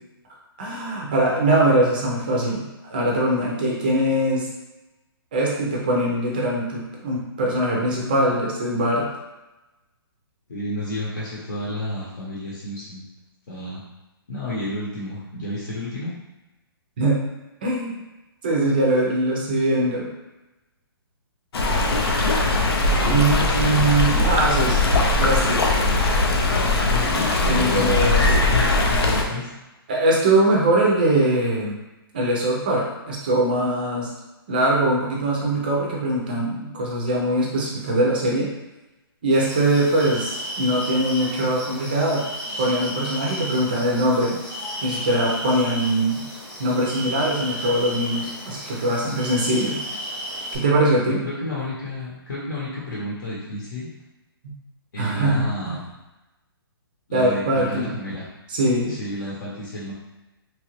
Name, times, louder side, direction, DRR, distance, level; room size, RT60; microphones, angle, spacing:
voice 1, 0.6-4.5 5.3-9.1 17.0-17.2 17.6-18.0 18.4-20.1 23.1-24.8 25.2-25.6 27.5-28.4 29.9-31.8 32.1-34.1 34.5-38.5 39.2-42.3 42.6-44.4 44.8-46.2 46.6-49.8 50.5-51.2 54.4-54.5 55.0-55.5 57.1-57.9 58.5-59.0, right 1 dB, 20° right, -3 dB, 0.5 m, -22 dB
voice 2, 10.5-13.0 13.5-13.8 14.3-16.1 23.2-24.0 26.6-29.5 51.1-53.9 54.9-55.8 57.1-58.3 58.9-59.9, left 1 dB, 55° left, -7 dB, 0.9 m, -31 dB
Stream, 21.5-29.2, left 2 dB, 75° left, 0.6 m, -20 dB
sound 1, 39.3-50.6, equal, 5° left, 1.0 m, -33 dB
2.9 x 2.4 x 3.0 m, 1.0 s
hypercardioid pair, 175°, 13 cm